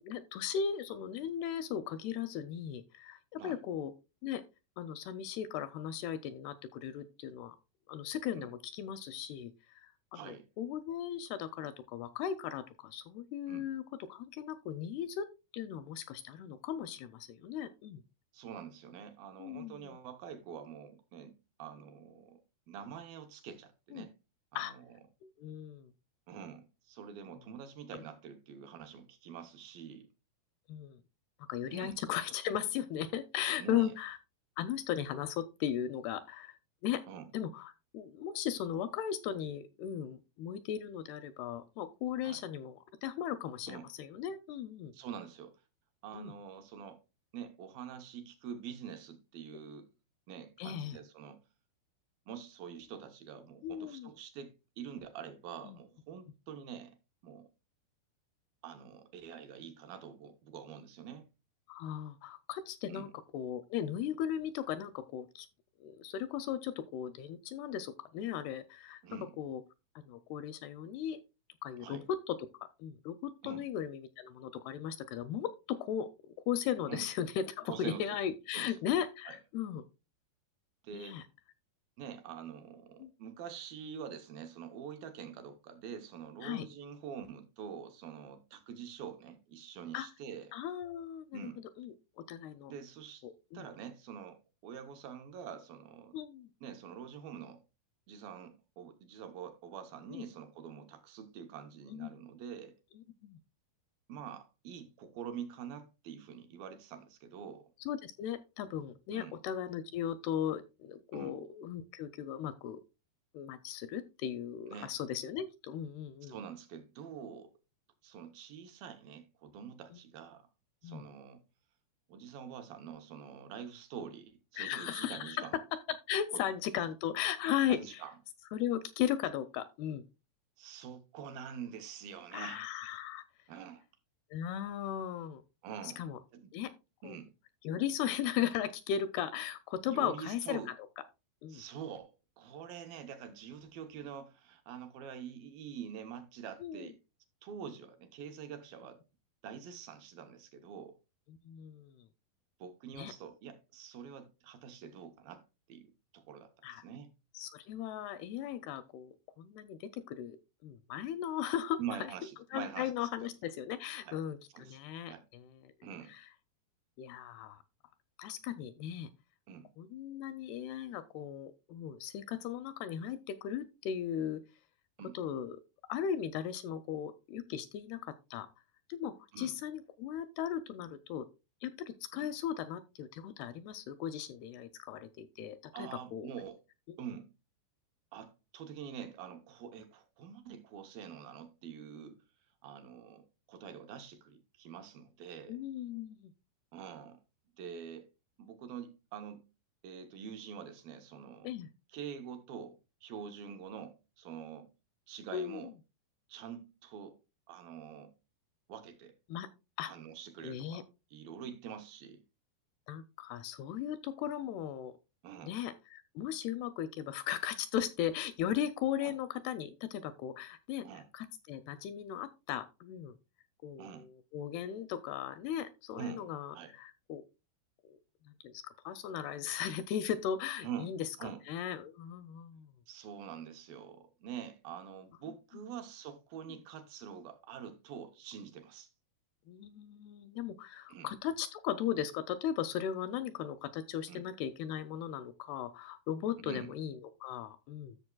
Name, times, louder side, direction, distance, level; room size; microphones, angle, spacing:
voice 1, 0.0-3.9 4.2-4.4 4.8-7.6 7.9-15.3 15.5-18.0 19.4-20.0 23.9-24.1 24.6-24.7 25.2-25.9 27.9-28.0 30.7-31.0 31.5-34.2 34.6-36.6 36.8-37.0 37.3-44.9 46.1-46.3 50.6-51.0 53.6-54.1 55.7-55.8 61.7-65.5 65.8-69.0 69.4-69.6 70.1-71.2 71.6-72.5 72.8-79.8 80.9-81.2 83.0-83.1 86.4-86.7 89.9-90.1 90.5-91.5 91.8-92.7 93.2-93.7 96.1-96.5 100.1-100.3 101.9-102.1 103.2-103.4 107.8-112.8 113.3-116.4 120.8-121.0 124.6-125.5 126.1-128.0 128.5-130.0 132.3-133.2 134.3-135.4 135.8-136.2 136.5-136.7 137.0-137.2 137.6-140.6 141.4-141.6 146.6-146.9 151.3-151.9 152.9-153.1 156.6-156.8 157.3-160.4 160.6-161.8 162.5-165.5 167.0-167.6 168.2-169.1 169.8-174.4 175.1-175.6 175.9-178.5 178.9-181.3 181.6-186.3 195.5-196.3 201.4-201.7 205.3-205.7 209.3-209.5 209.8-209.9 210.4-210.8 212.9-214.9 215.4-220.9 221.1-223.1 223.6-227.2 227.9-228.0 228.3-232.7 239.5-248.0, left 10 dB, 85° left, 2.3 m, -37 dB
voice 2, 10.1-10.5 13.5-13.7 18.3-21.3 21.6-22.4 22.7-24.1 24.5-25.0 26.3-30.1 31.7-32.0 33.6-33.9 37.1-37.3 42.2-42.4 43.7-43.9 44.9-45.6 46.0-47.0 47.3-49.9 50.3-51.4 52.3-57.0 57.2-57.5 58.6-61.3 62.9-63.1 69.0-69.3 71.8-72.0 73.4-73.6 76.9-77.0 77.7-78.2 78.5-78.8 79.3-79.4 80.8-81.2 82.0-90.5 91.3-91.6 92.7-93.2 93.5-96.2 96.6-97.6 98.1-102.8 104.1-107.7 109.1-109.4 111.1-111.4 114.7-114.9 116.2-117.5 118.0-120.5 120.8-121.4 122.1-125.6 126.3-126.4 127.7-128.2 130.6-132.6 133.5-133.9 135.6-136.0 136.3-136.5 137.0-137.3 139.8-140.7 141.5-147.0 147.4-149.0 149.4-151.0 152.6-155.4 155.7-157.1 161.8-163.3 164.0-164.2 164.5-164.8 165.1-165.3 165.8-166.1 169.5-169.7 175.0-175.2 179.3-179.6 182.1-182.3 185.7-186.6 187.0-187.3 188.1-192.2 192.6-195.6 196.7-197.2 197.6-198.1 198.4-199.4 199.8-201.5 201.9-204.7 205.1-205.7 206.3-207.2 207.5-208.1 208.7-209.1 209.8-210.9 211.1-212.2 215.2-215.6 219.0-219.1 220.8-221.1 223.8-224.1 226.0-226.2 226.5-226.8 230.6-230.9 231.2-231.4 232.9-238.9 240.9-241.1 244.1-244.3 246.4-246.7, right 8 dB, 75° right, 2.2 m, -46 dB
13.0 x 6.8 x 2.2 m
omnidirectional pair, 4.9 m